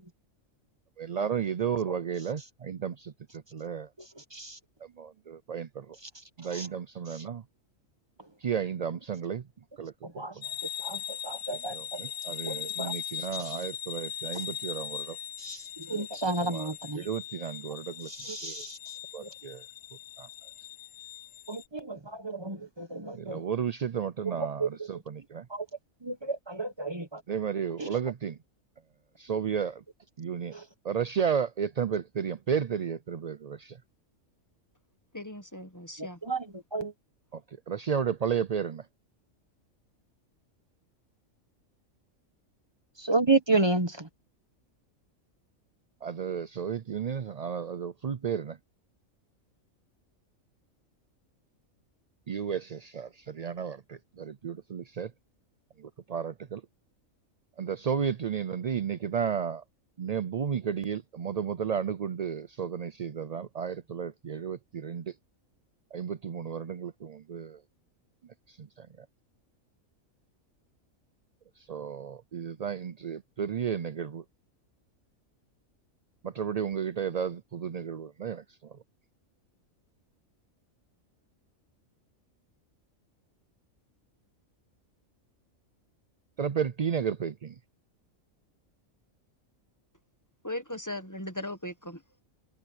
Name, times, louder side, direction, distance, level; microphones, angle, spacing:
voice 1, 1.0-3.9 5.0-6.0 6.4-7.4 8.4-9.4 9.8-10.5 11.5-15.2 16.4-18.1 18.4-18.6 19.1-19.6 20.2-20.3 23.1-25.5 27.3-28.4 29.2-29.8 30.2-30.5 30.8-33.8 37.3-37.4 37.7-38.9 46.0-48.6 52.3-55.1 55.8-56.6 57.6-59.6 60.0-65.1 65.9-67.6 68.5-68.9 71.6-74.2 76.2-78.8 86.4-87.6, right 7 dB, 65° right, 0.4 m, -33 dB
voice 2, 4.0-4.6 6.0-6.2 6.5-6.7 7.1-7.2 8.2-8.3 10.0-10.4 10.8-12.0 12.4-13.6 14.3-14.4 15.4-17.1 18.1-19.3 21.5-23.5 24.2-24.9 25.5-25.7 26.0-27.2 27.8-27.9 30.5-30.7 36.0-36.9 43.0-44.1, right 3 dB, 20° right, 1.1 m, -32 dB
sound 1, 10.4-21.6, left 10 dB, 70° left, 0.5 m, -40 dB
voice 3, 35.1-36.2 90.4-92.0, left 1 dB, 15° left, 1.2 m, -38 dB
omnidirectional pair, 1.4 m